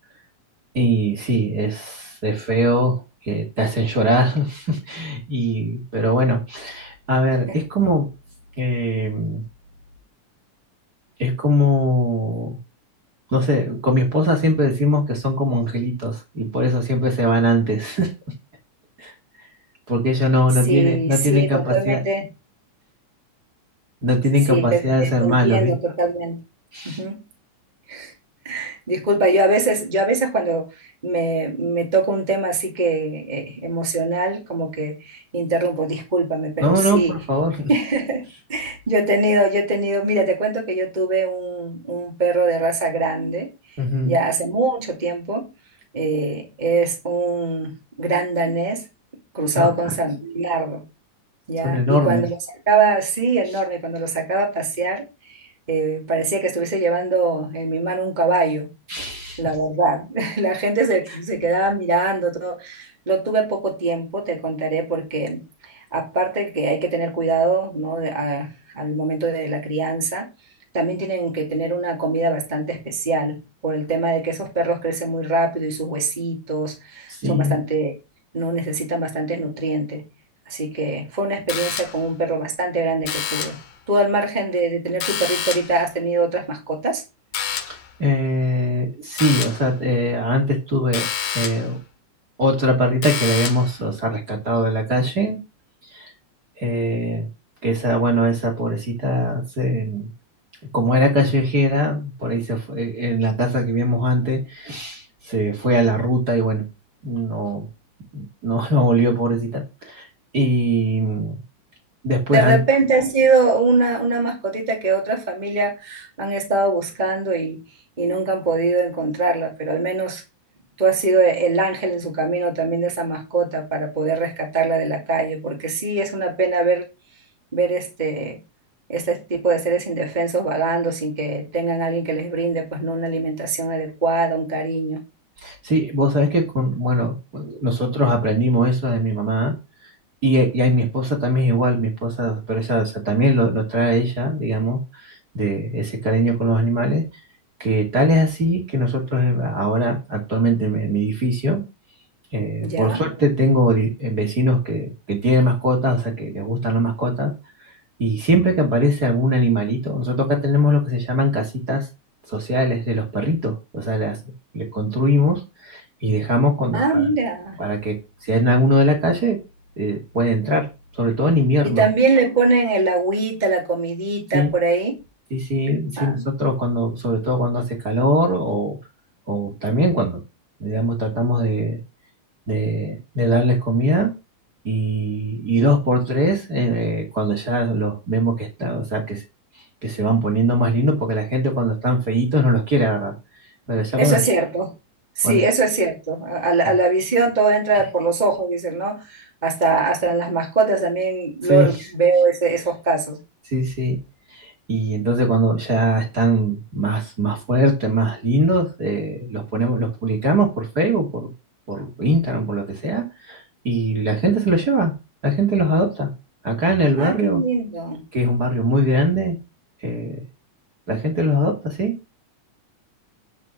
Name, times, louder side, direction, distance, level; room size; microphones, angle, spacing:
voice 1, 0.7-8.1 8.6-9.4 11.2-12.6 13.3-18.1 19.0-19.1 19.9-22.0 24.0-25.7 26.7-27.0 36.6-37.7 43.8-44.1 49.5-49.8 50.2-50.4 51.6-52.2 58.9-59.4 77.1-77.6 87.7-91.1 91.3-91.8 92.4-95.4 95.9-96.1 96.6-97.3 97.6-100.1 100.7-106.7 107.0-107.7 108.1-110.1 110.3-111.3 112.0-112.6 135.4-139.5 139.8-139.9 140.2-147.0 147.6-151.6 152.3-157.3 158.0-161.9 162.3-164.2 164.5-167.1 167.6-167.9 168.2-169.4 169.8-170.7 170.9-171.8 174.3-174.5 175.3-178.8 179.3-180.2 180.6-181.8 182.5-184.1 184.6-189.2 189.8-193.1 193.7-194.2 195.2-195.4 201.4-201.7 203.5-204.0 204.3-211.3 211.7-214.9 215.2-216.1 216.4-217.4 218.1-219.3 219.8-220.2 220.9-221.9, equal, 30° right, 2.9 m, -21 dB
voice 2, 20.7-22.3 24.5-26.4 26.8-27.2 27.9-28.1 28.4-37.1 37.7-43.5 44.0-45.5 45.9-48.8 49.3-50.8 51.5-52.4 52.7-58.7 59.4-70.3 70.7-77.9 78.3-80.0 80.5-83.6 83.9-87.0 112.3-117.6 118.0-120.2 120.8-126.9 127.5-128.4 128.9-135.0 152.6-153.0 166.7-167.6 171.6-175.0 176.0-176.3 194.0-194.7 195.2-203.2 217.0-218.0, right 3 dB, 15° right, 2.5 m, -22 dB
sound 1, 81.5-82.2 83.0-83.7 85.0-85.8 87.3-87.9 89.2-89.7 90.9-91.7 93.0-93.8, left 8 dB, 70° left, 2.6 m, -27 dB
10.0 x 6.1 x 6.1 m
omnidirectional pair, 3.5 m